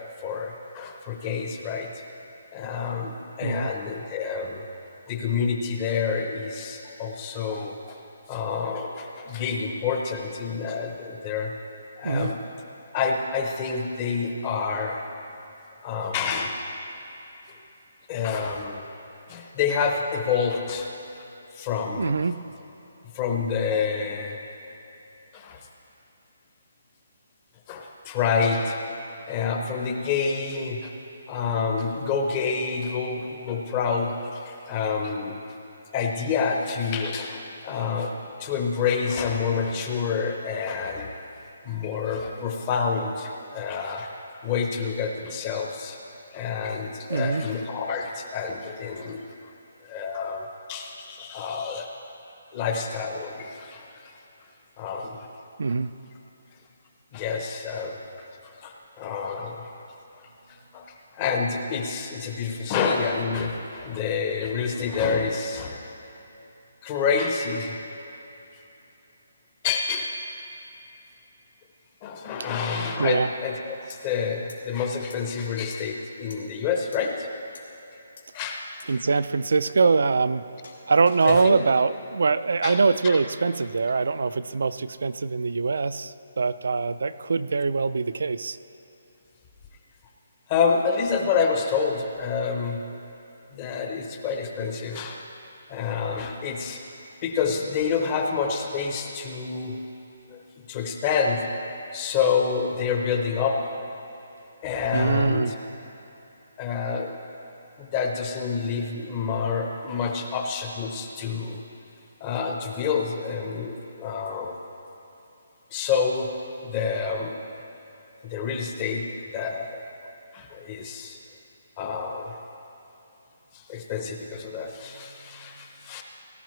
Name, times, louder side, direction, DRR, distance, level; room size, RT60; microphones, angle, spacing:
voice 1, 0.0-1.9 2.5-4.6 5.1-8.0 8.3-11.5 12.0-12.4 12.9-15.0 15.8-16.6 18.1-18.8 19.3-21.2 21.5-22.2 23.1-24.4 25.3-25.7 27.7-28.9 29.3-30.9 31.3-35.4 35.9-38.1 38.4-41.2 41.6-44.1 44.4-46.0 46.3-49.2 49.8-51.9 52.5-53.9 54.8-55.3 57.1-58.0 58.4-59.7 60.7-65.8 66.8-67.8 69.6-70.2 72.0-77.3 78.3-78.7 81.2-81.6 82.6-82.8 83.0-83.2 90.5-92.8 93.5-95.2 95.7-96.8 97.2-99.7 100.3-100.4 100.7-101.4 101.9-103.6 104.6-105.5 106.6-107.1 107.8-111.6 112.2-114.6 115.7-116.3 116.6-117.4 118.2-119.1 119.3-119.8 120.3-121.2 121.8-122.4 123.5-126.0, left 5 dB, 20° left, 3 dB, 0.6 m, -28 dB
voice 2, 3.4-3.7 12.0-12.3 22.0-22.3 47.1-47.5 55.6-55.9 73.0-73.3 78.9-80.4 80.9-88.6 104.9-105.5, right 4 dB, 65° right, 14 dB, 0.4 m, -23 dB
sound 1, 73.9-74.0 74.5-74.6 75.1-75.2 75.7-75.8 76.3-76.4 76.9-77.0 77.5-77.6 78.2-78.3 78.8-78.9 79.4-79.5 80.6-81.4, left 5 dB, 85° left, 2.4 m, -46 dB
18.0 x 12.0 x 3.1 m, 2.9 s
hypercardioid pair, 175°, 0 cm